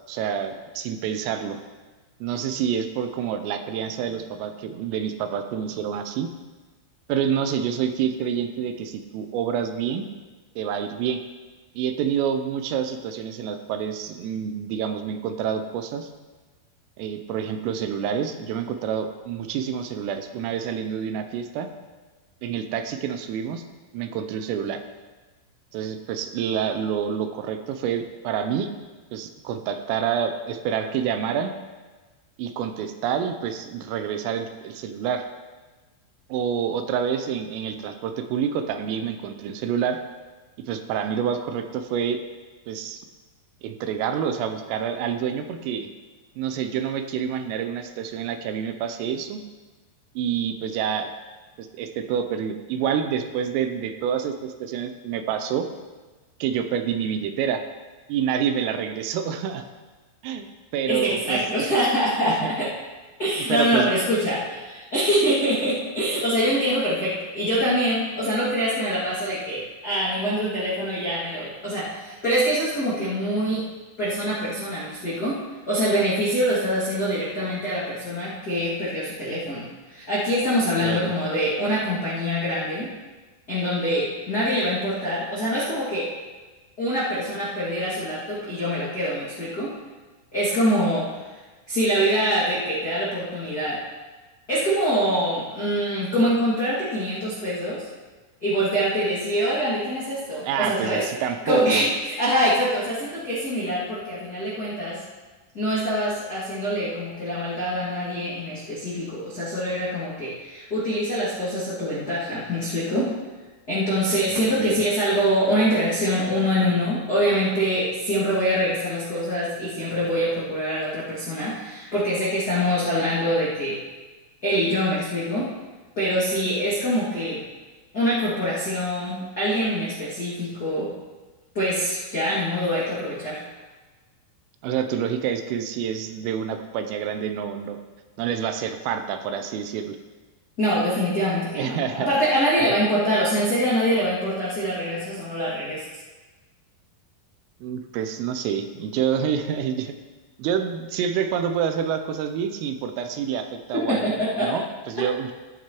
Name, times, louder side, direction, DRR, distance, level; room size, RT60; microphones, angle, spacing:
voice 1, 0.1-1.6 2.2-6.3 7.1-10.1 10.6-11.2 11.8-16.1 17.0-21.7 22.4-23.6 23.9-24.8 25.7-28.7 29.1-31.5 32.4-35.3 36.3-40.0 40.7-42.2 42.7-43.0 43.6-45.9 46.4-49.4 50.2-51.1 51.6-55.7 56.4-57.6 58.1-59.6 60.2-60.5 60.7-61.7 62.3-62.5 63.5-63.9 80.8-81.1 100.4-101.8 114.3-114.8 134.6-137.8 138.2-140.0 141.6-142.1 142.6-142.7 147.6-149.9 150.4-155.3, right 8 dB, 85° right, 7 dB, 3.2 m, -27 dB
voice 2, 60.8-62.7 63.2-73.7 74.0-82.9 83.5-86.1 86.8-89.7 90.3-91.2 91.7-93.8 94.5-97.9 98.4-101.0 101.4-105.0 105.5-113.2 113.7-123.8 124.4-125.5 125.9-127.4 127.9-130.9 131.5-133.4 140.6-145.8 153.7-154.6, equal, 70° left, -10 dB, 0.9 m, -24 dB
14.0 x 10.5 x 3.1 m, 1.3 s
omnidirectional pair, 6.0 m